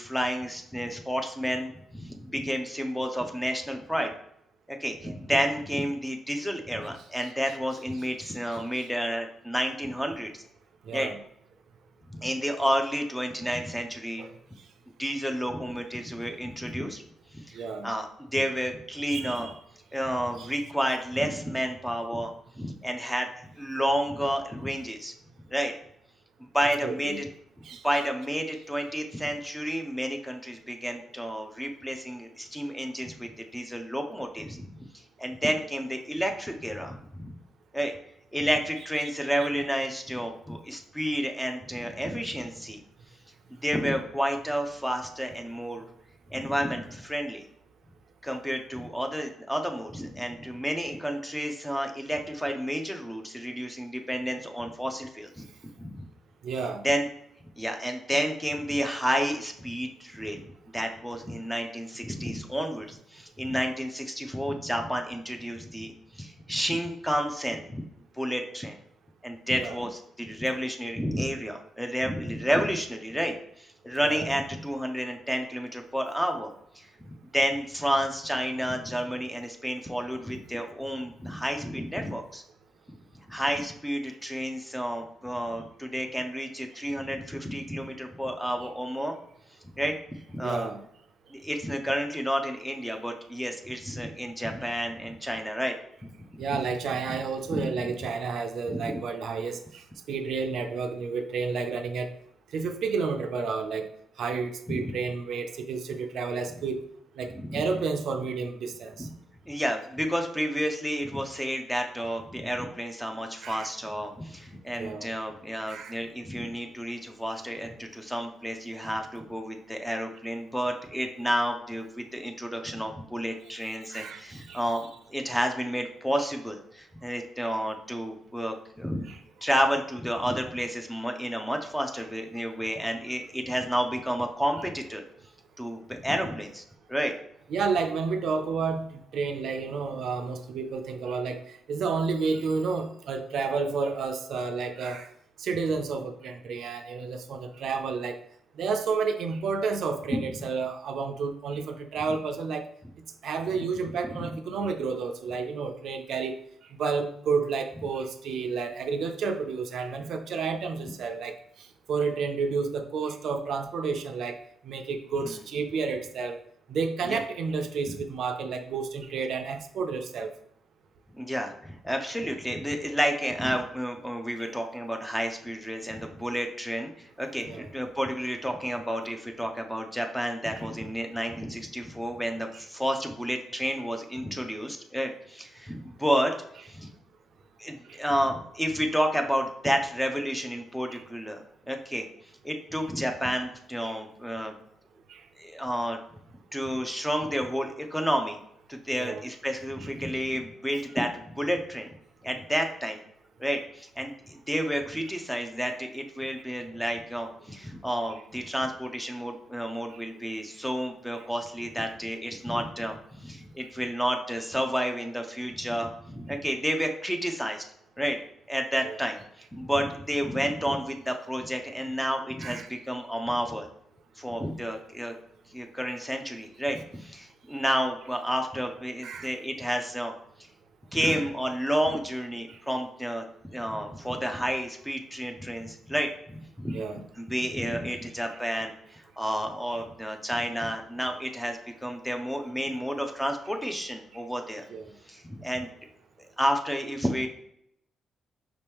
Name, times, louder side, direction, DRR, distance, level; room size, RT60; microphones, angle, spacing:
voice 1, 0.0-4.1 4.8-10.3 10.9-11.1 12.1-14.2 15.0-17.0 17.3-18.1 18.3-19.5 19.9-25.1 25.5-25.7 26.5-27.3 27.8-34.7 35.2-37.3 37.7-37.9 38.3-42.8 43.6-45.9 46.3-47.5 48.2-55.4 55.8-56.1 56.8-57.1 57.6-60.4 60.7-67.8 68.2-68.8 69.2-76.9 77.3-82.4 83.3-89.1 89.8-89.9 90.3-90.7 91.3-95.7 96.3-96.6 97.5-97.7 98.7-99.0 104.7-105.0 107.3-107.6 109.0-109.1 109.5-129.1 129.4-135.0 135.6-136.6 136.9-137.1 150.1-150.3 154.1-154.3 165.2-165.3 167.1-167.2 171.2-186.3 186.7-186.9 187.6-192.1 192.4-194.5 195.4-196.0 196.5-198.4 198.7-201.9 202.2-203.0 203.4-217.7 218.0-218.2 218.5-219.2 219.5-223.7 224.2-225.1 225.5-230.1 230.9-233.2 233.5-236.8 237.2-244.7 245.1-245.7 246.4-247.3, equal, 5° left, 4 dB, 0.4 m, -30 dB
voice 2, 10.8-11.2 14.2-14.3 17.5-17.9 19.1-19.5 20.4-20.5 26.8-27.2 27.6-27.9 56.4-56.9 69.6-69.8 74.0-74.3 88.6-88.7 90.4-90.8 92.9-93.0 96.4-102.1 102.5-103.9 104.2-106.8 107.1-109.1 113.4-113.7 114.8-115.1 115.7-116.0 123.9-124.6 127.4-127.5 129.1-129.2 137.5-145.1 145.4-148.2 148.6-152.7 153.2-156.4 156.6-164.4 164.6-166.4 166.7-170.3 174.4-174.5 177.5-177.7 180.6-180.7 182.5-182.6 187.9-188.0 190.9-191.0 193.8-194.0 195.1-195.2 199.0-199.2 209.9-210.0 213.6-213.7 218.8-219.0 222.4-222.7 229.0-229.3 231.0-231.2 232.5-232.6 236.7-237.0 244.7-244.9, right 5 dB, 60° right, 6 dB, 0.4 m, -31 dB
5.2 x 2.9 x 3.4 m, 0.74 s
cardioid pair, 165°, 0 cm